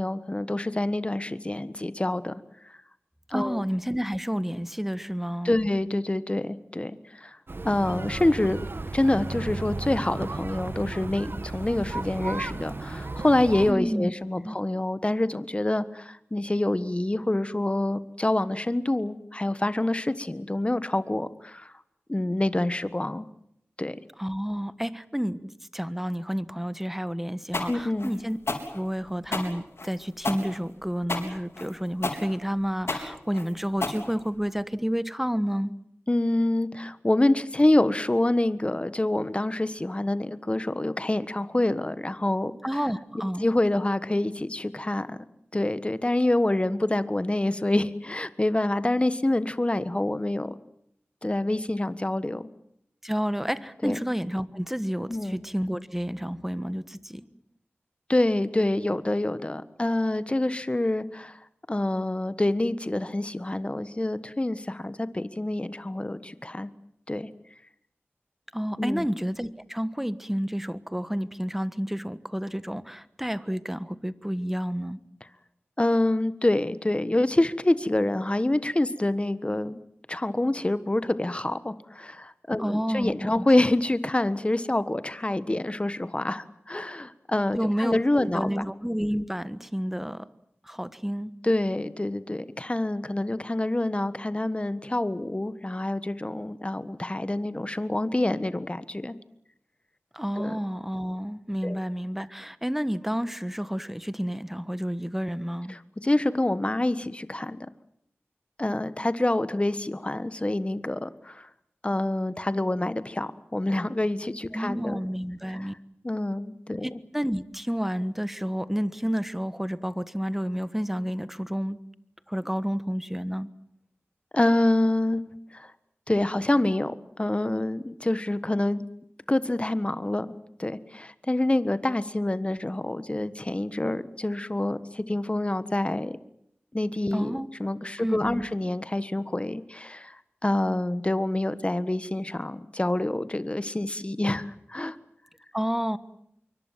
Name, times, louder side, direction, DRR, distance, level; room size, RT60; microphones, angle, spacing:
voice 1, 0.0-2.3 3.3-3.6 5.4-7.4 7.6-8.6 8.9-21.7 22.1-23.3 23.8-23.9 27.7-28.1 36.1-42.5 43.4-45.2 45.5-50.5 51.2-52.4 53.8-54.0 55.1-55.4 58.1-61.4 61.7-66.7 67.1-67.3 68.8-69.1 75.8-79.8 80.1-88.6 91.4-99.1 100.4-100.6 101.6-101.8 105.7-107.6 108.6-111.5 111.8-115.0 115.5-115.7 116.0-116.9 124.3-125.2 125.5-125.7 126.1-128.9 129.3-130.3 130.6-136.2 136.7-145.0, left 1 dB, 25° left, 14 dB, 1.4 m, -26 dB
voice 2, 3.3-5.6 13.7-14.1 14.4-14.6 24.2-28.4 28.7-35.7 42.6-43.5 53.0-57.4 68.5-75.0 82.6-83.5 87.6-90.3 90.6-91.3 100.1-105.7 114.5-115.7 116.8-121.8 122.3-123.5 137.1-137.5 138.0-138.5 145.5-146.0, equal, 5° right, 14 dB, 1.3 m, -30 dB
sound 1, 7.5-13.7, right 3 dB, 55° right, 1.3 m, -34 dB
sound 2, 27.5-34.6, left 3 dB, 75° left, 3.9 m, -32 dB
26.0 x 23.5 x 7.5 m, 0.74 s
wide cardioid pair, 65°, 4 cm